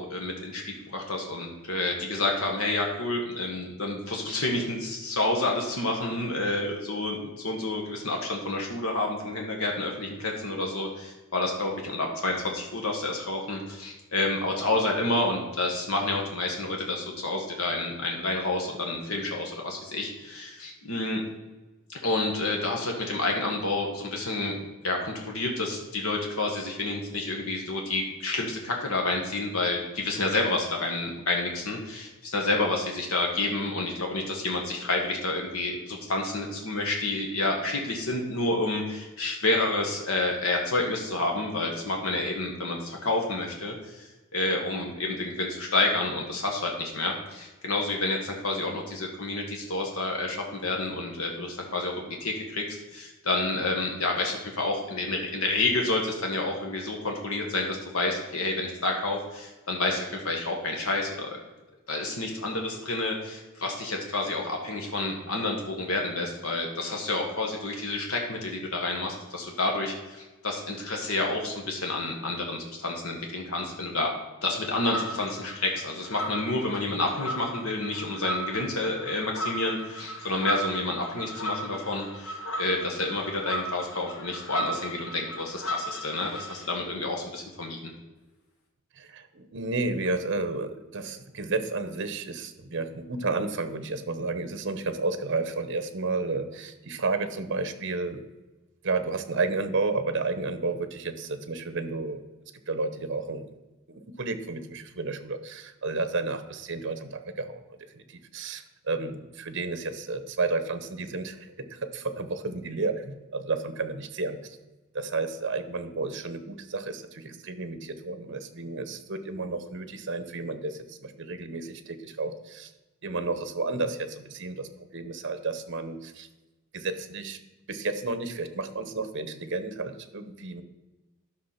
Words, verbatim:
äh, mit ins Spiel gebracht hast und, äh, die gesagt haben: „Hey, ja, cool, ähm, dann versucht's wenigstens zu Hause alles zu machen, äh, so so und so gewissen Abstand von der Schule haben, von Kindergärten, öffentlichen Plätzen“ oder so, war das, glaube ich. Und ab zweiundzwanzig Uhr darfst du erst rauchen. Ähm, aber zu Hause halt immer und das machen ja auch die meisten Leute, dass du zu Hause dir da einen einen reinrauchst und dann 'n Film schaust oder was weiß ich. Hm, und, äh, da hast du halt mit dem Eigenanbau so 'n bisschen, ja, kontrolliert, dass die Leute quasi sich wenigstens nicht irgendwie so die schlimmste Kacke da reinziehen, weil die wissen ja selber, was sie da rein reinmixen. Die wissen ja selber, was sie sich da geben und ich glaube nicht, dass jemand sich freiwillig da irgendwie Substanzen mit zumischt, die ja schädlich sind, nur um schwereres, äh, Erzeugnis zu haben, weil das macht man ja eben, wenn man's verkaufen möchte, äh, um eben den Gewinn zu steigern und das hast du halt nicht mehr. Genauso wie wenn jetzt dann quasi auch noch diese Community Stores da erschaffen werden und, äh, du das dann quasi auch über die Theke kriegst, dann, ähm, ja, weißt du auf jeden Fall auch in den in der Regel sollte es dann ja auch irgendwie so kontrolliert sein, dass du weißt: „Okay, hey, wenn ich's da kaufe, dann weiß ich auf jeden Fall, ich rauche keinen Scheiß oder da ist nichts anderes drinne, was dich jetzt quasi auch abhängig von anderen Drogen werden lässt“, weil das hast du ja auch quasi durch diese Streckmittel, die du da reinmachst, dass du dadurch das Interesse ja auch so 'n bisschen an anderen Substanzen entwickeln kannst, wenn du da das mit anderen Substanzen streckst. Also, das macht man nur, wenn man jemanden abhängig machen will, nicht um seinen Gewinn zu, äh, maximieren, sondern mehr so, um jemanden abhängig zu machen davon, äh, dass er immer wieder dein Gras kauft und nicht woanders hingeht und denkt, du hast das Krasseste, ne? Das hast du damit irgendwie auch so 'n bisschen vermieden. Ne, wie gesagt, äh, das Gesetz an sich ist, ja, 'n guter Anfang, würde ich erst mal sagen. Es ist noch nicht ganz ausgereift, weil erst mal, äh, die Frage zum Beispiel klar, du hast 'n Eigenanbau, aber der Eigenanbau wird dich jetzt, äh zum Beispiel, wenn du es gibt ja Leute, die rauchen 'n Kollege von mir zum Beispiel früher in der Schule, also, der hat seine acht bis zehn Joints am Tag weggehauen, definitiv. Ähm, für den ist jetzt, äh, zwei, drei Pflanzen, die sind innerhalb von 'ner Woche sind die leer. Also, davon kann er nicht zehren. Das heißt, der Eigenanbau ist schon 'ne gute Sache, ist natürlich extrem limitiert worden. Deswegen, es wird immer noch nötig sein für jemanden, der es jetzt zum Beispiel regelmäßig täglich raucht, immer noch es woanders herzubeziehen. Das Problem ist halt, dass man gesetzlich bis jetzt noch nicht vielleicht macht man's noch, wäre intelligent, halt irgendwie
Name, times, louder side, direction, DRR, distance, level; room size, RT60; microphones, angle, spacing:
voice 1, 0.0-21.2 21.9-24.6 24.8-44.0 44.3-51.9 52.2-52.6 52.9-61.4 61.9-74.1 74.4-87.8, left 2 dB, 80° left, 1 dB, 1.6 m, -29 dB
sound 1, 74.8-86.7, equal, 60° left, 0.9 m, -36 dB
voice 2, 88.9-98.2 98.8-102.2 102.7-103.5 103.9-114.6 114.9-122.7 123.0-126.3 126.7-127.4 127.7-130.6, right 3 dB, 55° right, 10 dB, 1.0 m, -32 dB
11.0 x 6.2 x 5.8 m, 1.1 s
head